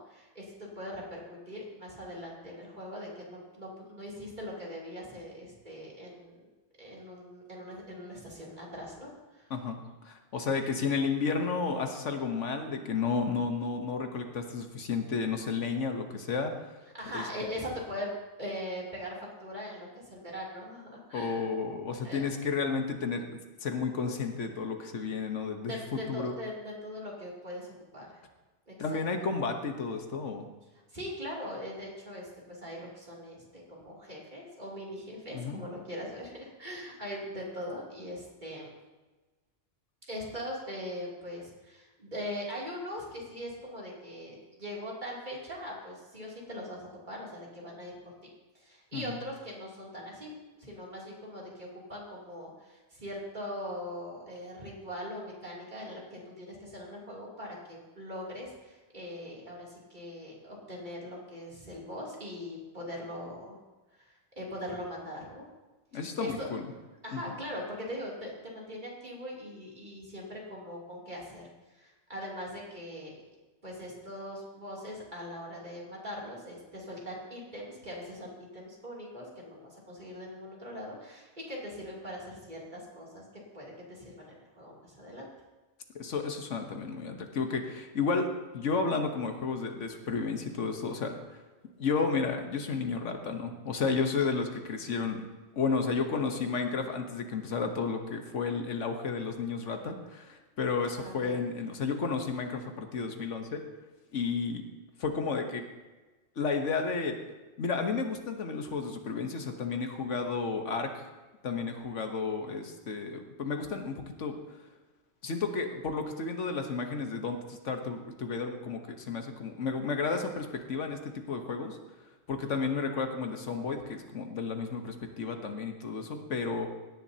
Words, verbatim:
Esto te puede repercutir más adelante en el juego de que no, no, no hiciste lo que debías este, en, en, un, en, una, en una estación atrás, ¿no? Ajá. O sea, de que si en el invierno haces algo mal, de que no, no, no, no recolectaste suficiente, no sé, leña o lo que sea, Ajá, este, e- eso te puede eh, pegar factura en lo que es el verano. o, o sea, tienes que realmente tener, ser muy consciente de todo lo que se viene, ¿no? De- del De, de, to- futuro. de- de todo lo que puedes ocupar. También hay Exacto. combate y todo esto. ¿O? Sí, claro, de de hecho, este, pues hay lo que son este, como jefes o mini jefes, Ujú. como lo quieras ver. Hay de todo. Y este, estos, eh, pues, de- hay unos que sí es como de que llegó tal fecha, ah, pues sí o sí te los vas a topar, o sea, de que van a ir por ti. Y Ujú. otros que no son tan así, sino más bien como de que ocupan como cierto eh, ritual o mecánica en la que tú tienes que hacer en el juego para que logres eh, ahora sí que obtener lo que es el boss y poderlo, eh, poderlo matar, ¿no? Eso está muy Esto, cool. ajá, Ujú. claro, porque te digo, te, te mantiene activo y, y siempre como con qué hacer. Además de que, pues estos voces a la hora de matarlos, es- te sueltan ítems que a veces son ítems únicos que no vas a conseguir de ningún otro lado y que te sirven para hacer ciertas cosas que puede que te sirvan en el juego más adelante. Eso, eso suena también muy atractivo. Que igual yo hablando como de juegos de, de supervivencia y todo esto, o sea, yo, mira, yo soy un niño rata, ¿no? O sea, yo soy de los que crecieron. Bueno, o sea, yo conocí Minecraft antes de que empezara todo lo que fue el, el auge de los niños rata, pero eso Ah, ok. fue en, en- o sea, yo conocí Minecraft a partir de dos mil once y fue como de que la idea de, mira, a mí me gustan también los juegos de supervivencia, o sea, también he jugado Ark, también he jugado, este, pues me gustan un poquito. Siento que por lo que estoy viendo de las imágenes de Don't Starve Together, como que se me hace como... Me, me agrada esa perspectiva en este tipo de juegos, porque también me recuerda como el de Zomboid, que es como de la misma perspectiva también y todo eso, pero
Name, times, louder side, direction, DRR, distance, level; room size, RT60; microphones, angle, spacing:
voice 1, 0.0-6.5 6.8-9.5 16.9-18.1 18.4-21.5 22.0-22.2 25.7-28.2 28.7-29.3 30.9-38.7 40.1-48.1 48.5-50.3 50.6-63.6 64.0-65.4 65.9-66.5 67.0-73.2 73.6-83.2 83.5-85.3 101.0-101.4, equal, 40° right, -5 dB, 3.1 m, -41 dB
voice 2, 9.5-16.8 17.1-17.5 21.1-26.3 28.8-30.4 35.3-35.6 48.9-49.2 65.9-66.7 67.1-67.2 85.9-88.3 88.5-91.4 91.8-95.3 95.6-103.6 104.1-104.6 105.0-105.6 106.4-107.2 107.6-111.1 111.4-114.3 115.2-121.8 122.3-126.7, left 4 dB, 80° left, 5 dB, 1.4 m, -32 dB
17.0 x 10.5 x 2.8 m, 1.2 s
omnidirectional pair, 1.2 m